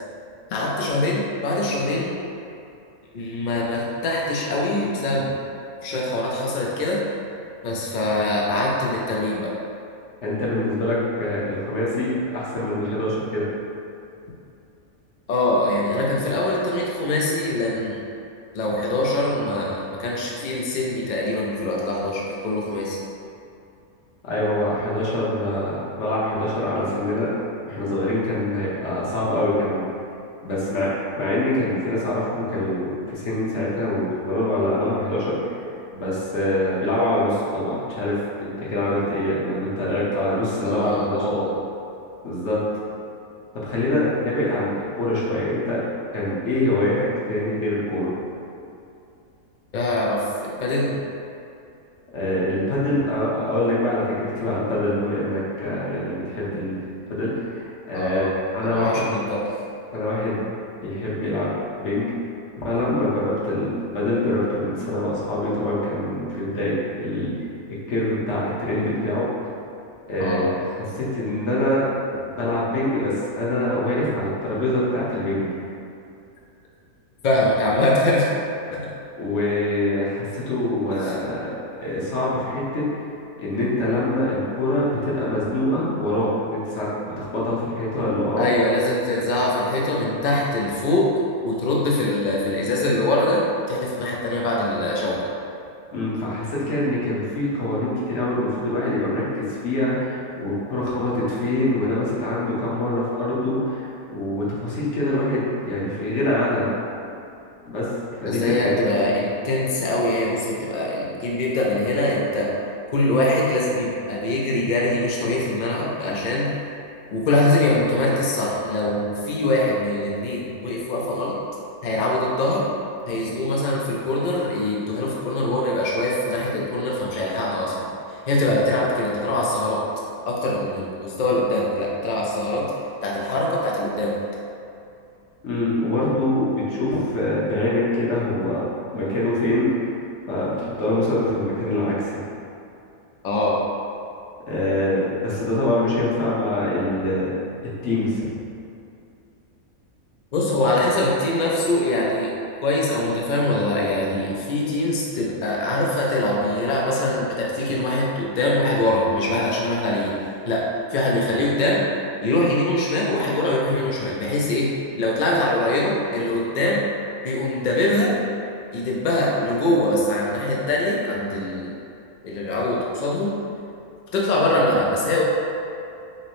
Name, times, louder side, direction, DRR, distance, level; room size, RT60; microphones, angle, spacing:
voice 1, 0.5-2.1 3.1-5.3 5.8-7.0 7.6-9.5 15.3-18.0 18.5-23.0 40.6-41.5 49.7-51.0 57.9-58.3 58.6-59.4 70.2-70.5 77.2-78.3 78.7-78.8 81.0-81.1 88.4-91.1 91.4-95.2 108.2-112.5 112.9-116.5 117.1-121.3 121.8-122.7 123.1-127.7 128.1-129.8 130.3-132.7 133.0-134.1 143.2-143.6 150.3-152.3 152.6-160.6 160.9-161.8 162.2-166.9 167.2-168.1 168.7-171.8 172.2-173.3 174.1-175.2, left 1 dB, 85° left, -3 dB, 0.4 m, -23 dB
voice 2, 10.2-13.5 24.2-27.3 27.6-29.8 30.4-35.6 35.9-41.4 42.2-42.6 43.6-45.8 46.1-48.1 52.1-56.7 57.1-59.1 59.9-60.5 60.8-62.1 62.6-67.5 67.9-69.3 70.1-71.9 72.3-75.5 79.2-81.5 81.8-82.8 83.4-86.9 87.2-88.5 95.9-106.7 107.6-107.9 108.2-108.9 135.4-138.7 138.9-139.7 140.3-142.2 144.5-147.4 147.8-148.3, left 1 dB, 60° left, -6 dB, 1.1 m, -24 dB
5.3 x 2.0 x 3.0 m, 2.7 s
omnidirectional pair, 1.5 m